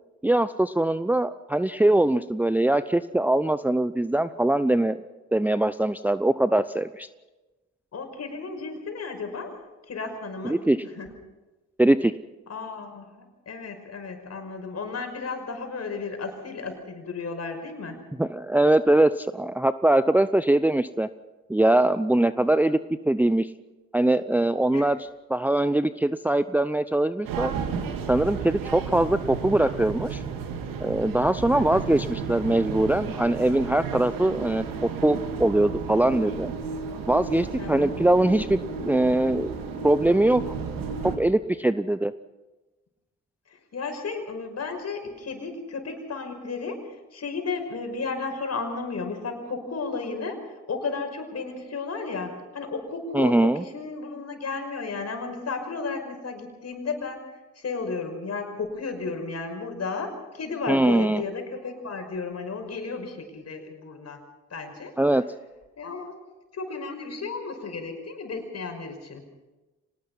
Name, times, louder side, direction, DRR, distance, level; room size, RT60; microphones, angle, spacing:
voice 1, 0.2-5.0 5.3-7.1 10.4-10.8 11.8-12.1 18.2-21.1 21.5-22.8 23.1-23.5 23.9-25.0 25.3-27.5 28.1-30.2 30.8-36.5 37.1-39.6 39.8-40.4 41.0-42.1 53.1-53.6 60.7-61.2 65.0-65.2, right 1 dB, 5° right, 12 dB, 0.7 m, -22 dB
voice 2, 7.9-9.6 9.8-11.1 12.5-18.0 24.7-24.9 31.5-31.9 37.6-38.0 43.5-46.8 47.1-50.4 50.7-57.3 57.5-64.2 64.5-65.0 65.8-66.2 66.5-69.2, left 4 dB, 45° left, 5 dB, 5.8 m, -33 dB
sound 1, 27.2-41.2, right 5 dB, 70° right, 2.6 m, -33 dB
25.0 x 19.0 x 5.7 m, 1.1 s
hypercardioid pair, 55°, 35 cm